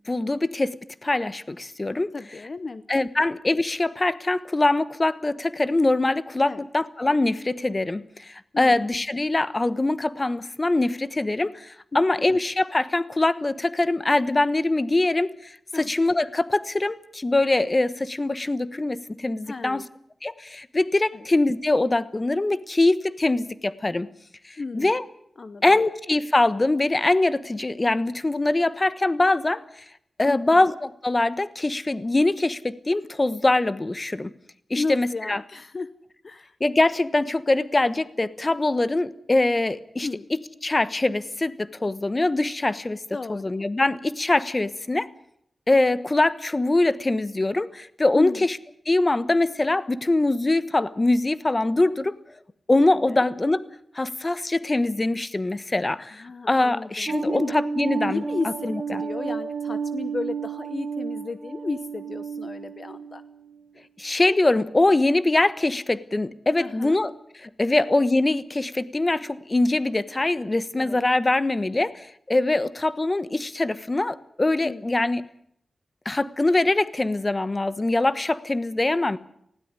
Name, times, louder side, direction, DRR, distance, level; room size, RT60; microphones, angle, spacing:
voice 1, 0.1-2.1 2.9-19.8 20.2-24.1 24.4-25.0 25.6-29.8 30.2-34.3 34.7-35.4 36.6-40.1 40.6-43.0 43.3-45.1 45.7-48.6 48.9-52.2 52.7-53.6 53.9-58.2 58.7-59.0 64.0-67.1 67.4-75.2 76.0-79.2, left 2 dB, 25° left, 15 dB, 1.2 m, -23 dB
voice 2, 2.1-2.8 6.5-6.7 8.5-8.8 11.9-12.3 15.7-15.9 19.5-19.8 21.1-21.3 24.6-24.9 25.4-25.8 30.3-30.7 34.7-35.9 36.2-36.6 40.0-40.3 43.1-43.5 48.1-48.5 53.0-53.3 56.1-57.5 58.0-63.2 66.6-67.0 67.7-67.8 70.8-71.0 74.6-74.9, left 3 dB, 45° left, 13 dB, 0.9 m, -33 dB
sound 1, 57.1-63.6, right 5 dB, 65° right, 1.1 m, -32 dB
19.5 x 17.0 x 9.8 m, 0.70 s
wide cardioid pair, 110°, 0 cm